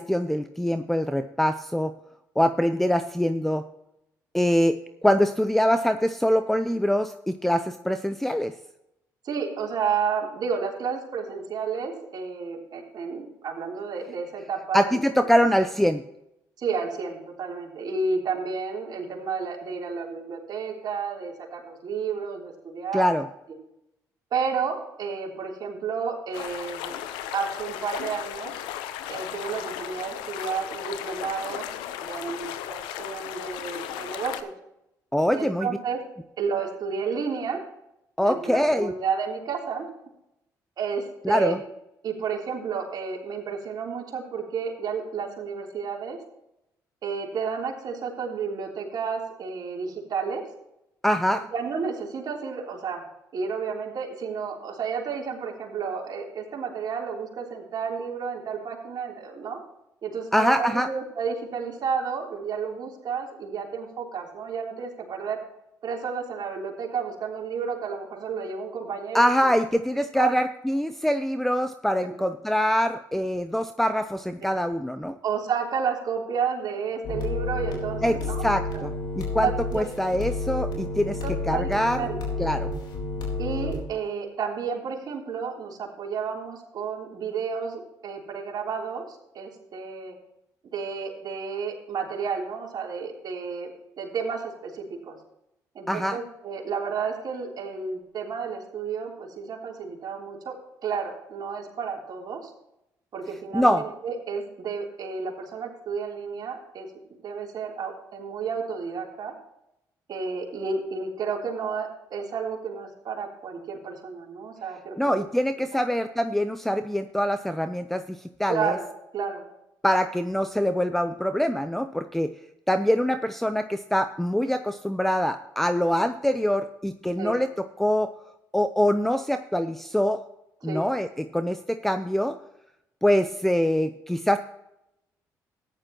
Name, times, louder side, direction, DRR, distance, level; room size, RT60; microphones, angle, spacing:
voice 1, 0.0-1.9 2.4-3.7 4.3-8.5 14.7-16.0 22.9-23.2 35.1-35.7 38.2-38.9 41.3-41.6 51.0-51.4 60.3-60.9 69.1-75.2 78.0-79.5 79.7-81.2 81.5-82.0 82.4-82.7 95.9-96.2 103.5-103.8 115.0-118.0 118.4-118.7 119.8-122.3 122.7-127.5 127.8-128.1 128.5-130.2 130.6-131.6 131.8-132.3 133.0-134.4, equal, 5° left, 9 dB, 0.7 m, -24 dB
voice 2, 9.2-14.9 16.6-23.1 24.3-27.0 27.3-28.6 29.1-31.7 32.0-34.5 35.3-36.0 36.4-37.6 38.2-39.8 40.8-41.6 42.0-46.2 47.0-50.4 51.5-53.0 53.3-59.6 60.0-65.4 65.8-69.3 70.1-70.4 72.0-72.2 75.2-78.4 78.7-78.9 79.4-79.9 81.2-81.7 82.0-82.2 83.4-90.1 90.7-93.7 94.0-95.2 95.8-100.6 100.8-102.5 103.1-106.9 107.2-109.3 110.1-115.3 118.5-118.8 119.1-119.4 127.2-127.3 130.6-130.8, right 5 dB, 60° right, 0 dB, 3.3 m, -31 dB
sound 1, 26.3-34.4, left 11 dB, 90° left, 0.7 m, -35 dB
sound 2, 77.0-83.8, left 2 dB, 70° left, 4.0 m, -30 dB
14.0 x 10.5 x 3.0 m, 0.83 s
supercardioid pair, 65°, 8 cm